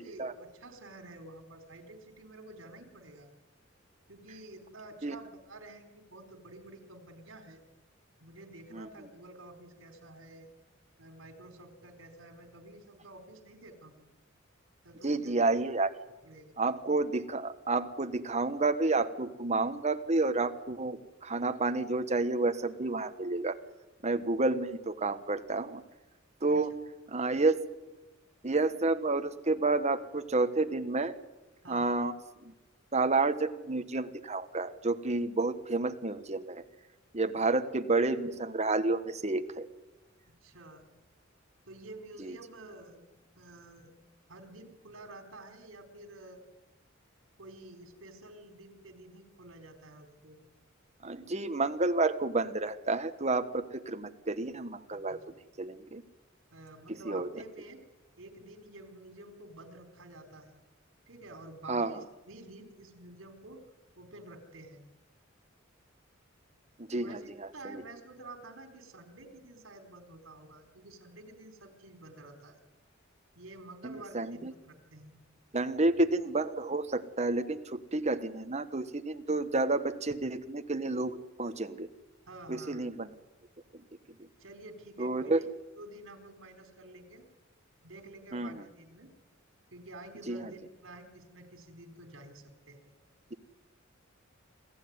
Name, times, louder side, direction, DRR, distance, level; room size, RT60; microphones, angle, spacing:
voice 1, 0.0-3.3 4.1-7.6 8.2-10.5 11.0-14.1 14.8-15.4 16.2-16.5 26.5-26.6 27.1-27.2 31.6-31.9 37.3-37.5 40.4-40.8 41.7-43.0 43.4-43.9 44.3-46.4 47.4-50.4 56.5-57.8 58.2-60.6 61.1-63.6 64.0-64.8 66.9-72.6 73.3-75.1 82.3-82.8 84.4-85.5 85.8-87.3 87.8-89.1 89.7-92.9, right 2 dB, 75° right, 6 dB, 4.1 m, -50 dB
voice 2, 15.0-15.9 16.6-23.6 24.0-25.8 26.4-26.7 27.1-27.6 28.4-31.1 31.7-32.1 32.4-32.5 32.9-36.6 37.1-39.7 42.2-42.4 51.0-55.2 55.6-56.0 57.0-57.3 61.7-62.0 66.8-67.8 73.8-74.5 75.5-81.9 82.5-83.1 83.7-83.8 84.2-84.3 85.0-85.4 88.3-88.6 90.3-90.5, right 3 dB, 35° right, 9 dB, 1.3 m, -30 dB
27.0 x 15.5 x 9.6 m, 1.1 s
head